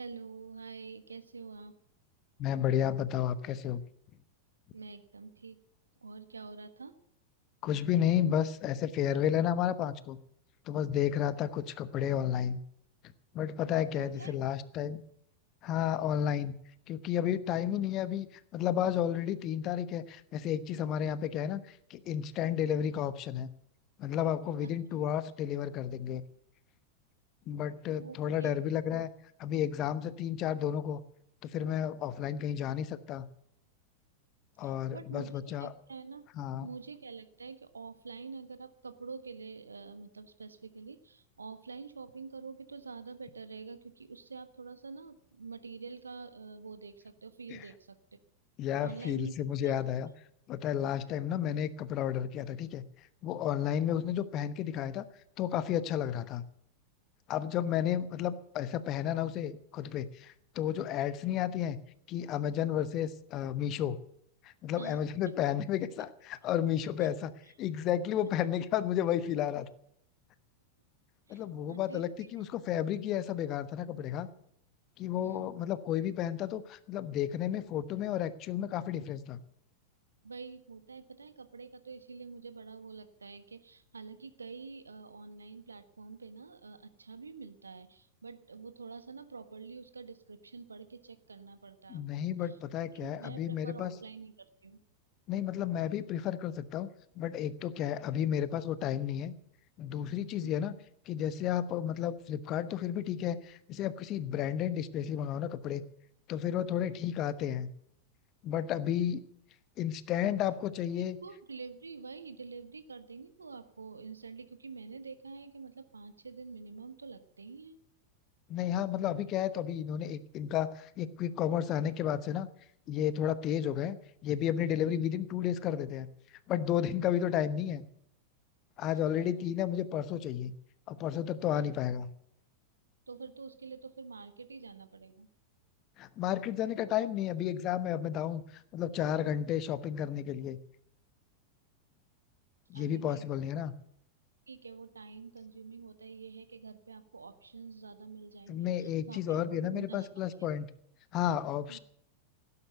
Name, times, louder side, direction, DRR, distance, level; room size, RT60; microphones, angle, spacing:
voice 1, 0.0-1.8 4.7-5.6 6.0-7.0 14.0-14.4 24.6-25.0 28.0-28.6 34.6-36.2 36.6-48.2 48.8-49.3 49.6-49.7 64.8-65.3 67.0-67.1 71.3-72.0 75.2-75.5 80.2-94.8 100.4-100.5 106.7-107.0 111.0-117.8 129.0-129.6 131.6-131.7 133.1-135.3 142.7-143.2 144.5-150.1 151.7-151.8, right 4 dB, 75° right, 11 dB, 1.4 m, -47 dB
voice 2, 2.4-3.8 7.6-10.2 10.7-12.6 13.3-15.0 15.6-16.5 16.9-18.3 18.5-23.5 24.0-26.2 27.5-29.1 29.4-31.0 31.4-33.2 34.6-35.7 36.4-36.7 47.5-47.6 48.6-50.1 50.5-52.8 53.2-55.0 55.4-56.4 57.3-61.8 62.1-64.0 64.4-67.3 67.6-69.7 71.3-74.3 75.0-79.4 91.9-93.9 95.3-96.9 97.2-99.3 99.8-100.7 101.1-105.8 106.3-107.7 108.4-109.2 109.8-111.2 118.5-122.5 122.9-124.0 124.2-126.1 126.5-127.9 128.8-130.5 130.9-132.1 136.0-140.6 142.7-143.7 148.5-150.7 151.1-151.8, left 10 dB, 35° left, 15 dB, 1.1 m, -32 dB
17.5 x 9.9 x 7.9 m, 0.71 s
figure-of-eight pair, 90°, 0 cm